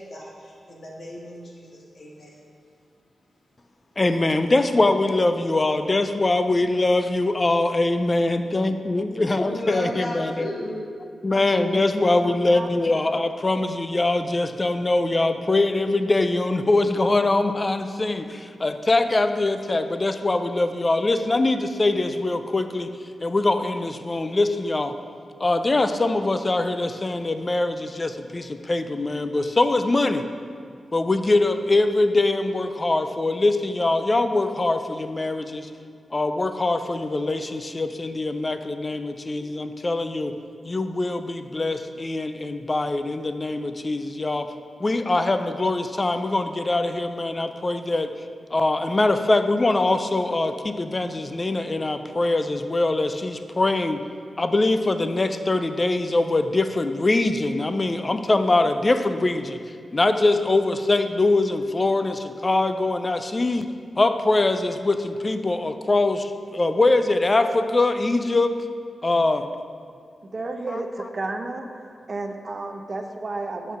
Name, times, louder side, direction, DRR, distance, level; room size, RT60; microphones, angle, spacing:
voice 1, 0.1-2.4 9.3-10.8, left 1 dB, 55° left, -3 dB, 1.5 m, -34 dB
voice 2, 4.0-10.5 11.2-22.9 23.2-24.9 25.4-30.2 30.9-35.7 36.1-40.3 40.6-44.5 44.8-48.1 48.5-54.0 54.4-59.6 59.9-63.7 64.0-68.5 69.0-69.5 70.7-70.8, left 2 dB, 25° left, 9 dB, 0.4 m, -23 dB
voice 3, 12.1-13.0 70.2-71.7 72.1-73.8, right 2 dB, 35° right, 5 dB, 0.6 m, -32 dB
5.8 x 5.4 x 6.3 m, 2.2 s
wide cardioid pair, 140°, 0 cm